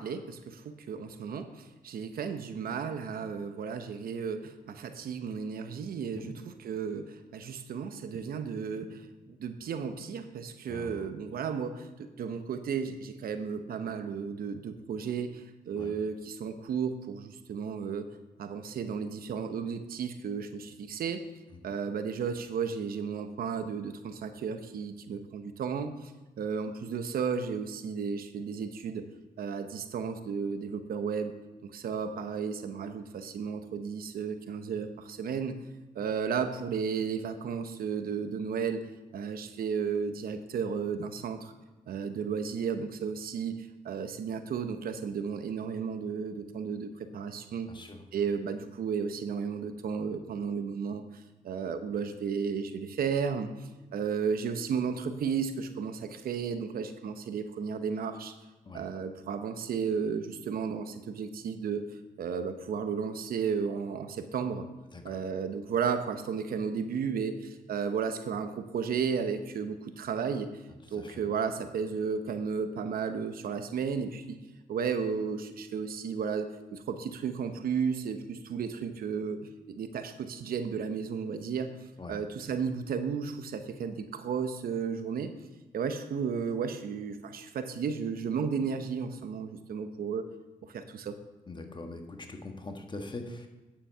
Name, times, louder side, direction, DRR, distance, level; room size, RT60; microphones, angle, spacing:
voice 1, 0.0-18.0 18.4-21.2 21.6-26.1 26.4-29.0 29.4-31.3 31.6-35.5 35.9-38.8 39.1-41.5 41.9-47.7 48.1-51.0 51.4-53.5 53.9-58.4 58.7-61.8 62.2-64.6 65.0-70.5 70.9-74.4 74.7-81.7 82.1-85.3 85.7-90.3 90.7-91.1, right 6 dB, 80° right, 9 dB, 0.9 m, -33 dB
voice 2, 10.7-11.0 15.8-15.9 21.7-21.8 47.7-48.0 58.6-58.8 64.9-65.2 71.0-71.2 82.0-82.2 91.5-93.5, left 2 dB, 30° left, 5 dB, 1.5 m, -42 dB
9.4 x 7.2 x 5.6 m, 1.2 s
cardioid pair, 70°, 15 cm